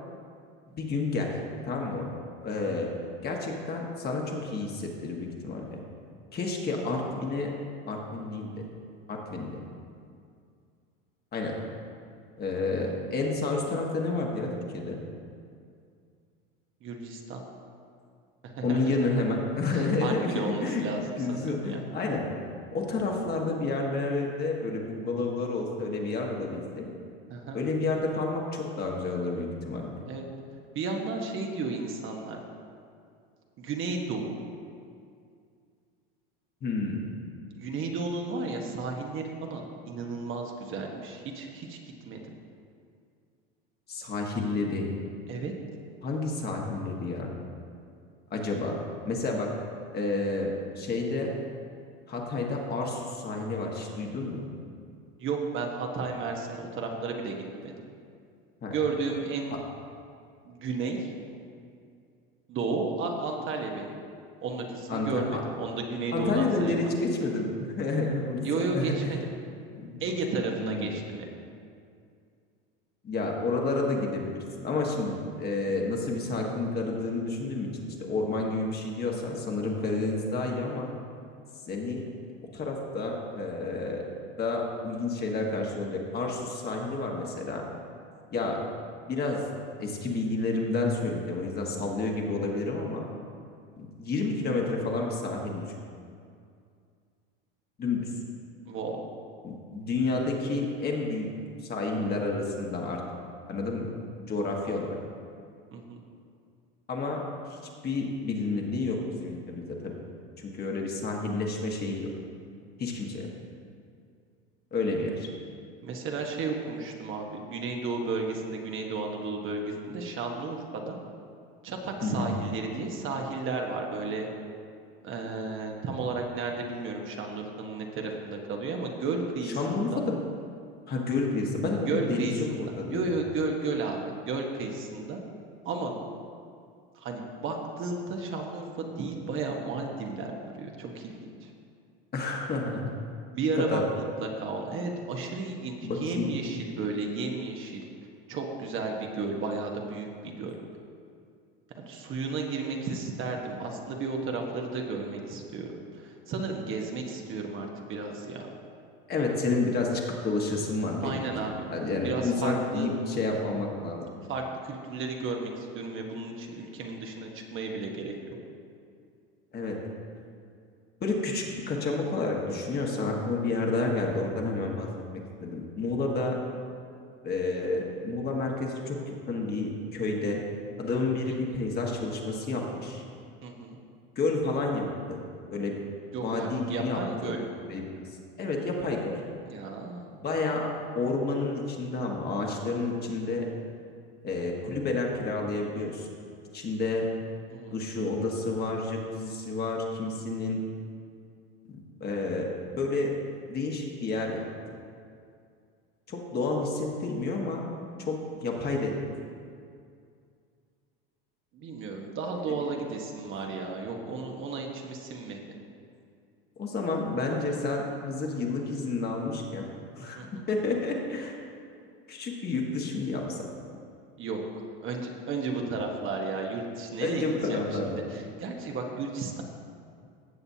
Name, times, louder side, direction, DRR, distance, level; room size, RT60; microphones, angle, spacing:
voice 1, 0.7-1.3 1.6-2.1 2.4-2.9 3.2-5.8 6.3-7.5 7.9-8.6 9.1-9.6 11.3-11.5 12.4-15.0 18.6-22.2 22.7-26.8 27.5-29.9 36.6-37.1 43.9-44.9 46.0-47.3 48.3-48.8 49.1-49.5 49.9-51.3 52.1-54.5 58.6-58.8 59.5-59.6 64.9-65.4 66.1-67.5 67.8-69.3 69.7-70.0 70.6-71.0 73.0-80.9 81.7-82.0 82.5-84.1 84.4-87.6 88.3-88.6 89.1-89.4 89.8-93.0 93.8-95.7 97.8-98.1 99.4-101.3 101.6-103.0 103.5-103.9 104.3-104.9 106.9-107.6 107.8-109.9 110.4-112.1 112.8-113.3 114.7-115.3 122.0-122.3 129.4-130.2 130.9-133.0 142.1-142.9 143.6-143.9 145.8-146.3 159.1-161.2 161.7-164.0 169.5-169.8 171.0-174.9 175.4-176.4 177.2-180.4 180.8-183.0 184.2-185.2 185.5-185.8 186.2-187.4 187.7-187.8 188.4-189.2 190.1-190.7 191.0-193.4 194.2-196.1 196.5-197.1 197.7-200.6 201.7-203.2 203.5-204.5 206.1-207.6 208.0-209.1 212.5-212.6 216.6-219.7 220.0-220.2 220.5-221.3 222.1-223.4 227.0-228.0, left 3 dB, 30° left, 0 dB, 1.6 m, -30 dB
voice 2, 16.8-17.4 18.4-19.0 19.7-21.0 21.3-21.8 27.3-27.6 30.1-30.3 30.7-32.4 33.6-34.4 37.6-41.8 42.1-42.2 45.3-45.5 55.2-57.4 57.6-57.8 58.7-59.6 60.4-61.2 62.5-63.9 64.4-66.9 68.4-69.3 70.0-71.3 98.6-99.1 105.7-106.0 115.8-121.0 121.6-124.3 125.0-130.0 131.9-134.0 134.3-135.2 135.6-136.0 136.9-141.5 143.3-143.8 144.2-145.7 146.0-147.8 148.3-150.5 151.7-158.5 161.0-161.7 162.0-162.9 164.3-168.4 183.4-183.8 186.1-187.5 189.5-190.1 197.5-197.8 211.5-215.4 220.1-220.4 224.2-224.4 224.8-229.4, right 3 dB, 45° right, 2 dB, 1.3 m, -33 dB
16.0 x 6.7 x 2.8 m, 2.3 s
hypercardioid pair, 100°, 30 cm